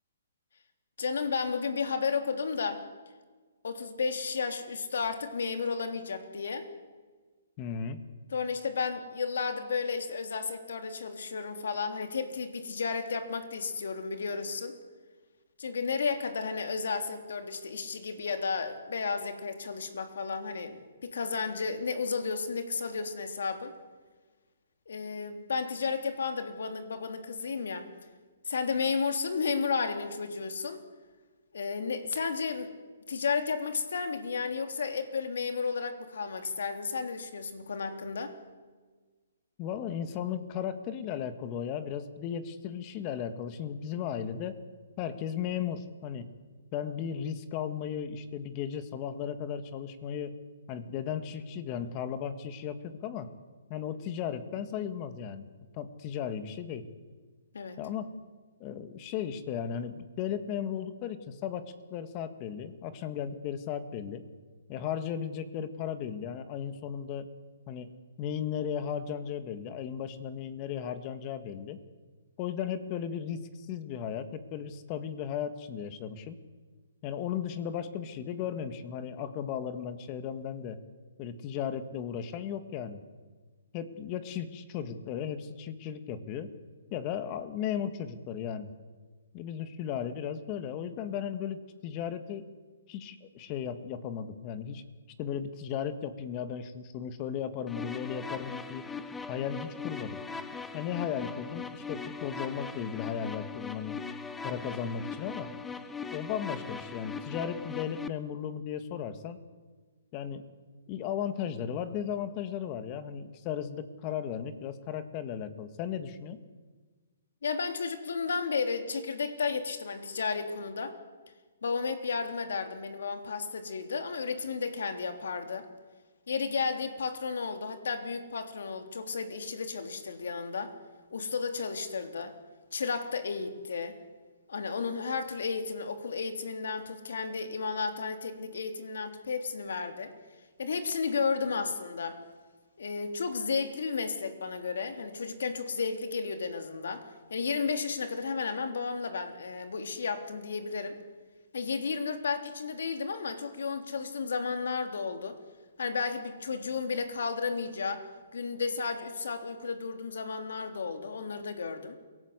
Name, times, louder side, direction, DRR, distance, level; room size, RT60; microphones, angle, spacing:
voice 1, 1.0-2.8 3.6-6.7 8.3-14.8 15.6-23.7 24.9-27.9 28.5-30.8 31.5-32.7 33.1-38.3 57.5-57.8 117.4-121.0 121.6-125.7 126.3-130.7 131.1-132.3 132.7-134.0 134.5-140.1 140.6-142.2 142.8-151.0 151.5-155.4 155.8-158.1 158.3-162.0, left 5 dB, 75° left, 7 dB, 3.4 m, -33 dB
voice 2, 7.6-8.0 39.6-44.6 45.0-46.3 46.7-50.3 50.7-53.3 53.7-55.5 55.7-56.9 57.8-58.1 58.6-64.2 64.7-67.3 67.7-67.9 68.2-71.8 72.4-76.4 77.0-80.8 81.2-83.0 83.7-86.5 86.9-88.7 89.3-92.5 92.9-94.8 95.2-98.8 99.3-100.2 100.7-104.0 104.4-105.5 106.1-109.4 110.1-110.4 110.9-116.4, left 8 dB, 30° left, 11 dB, 1.9 m, -35 dB
sound 1, 97.7-108.1, left 5 dB, 5° left, 1.0 m, -40 dB
28.5 x 18.0 x 8.2 m, 1.4 s
hypercardioid pair, 155°, 0 cm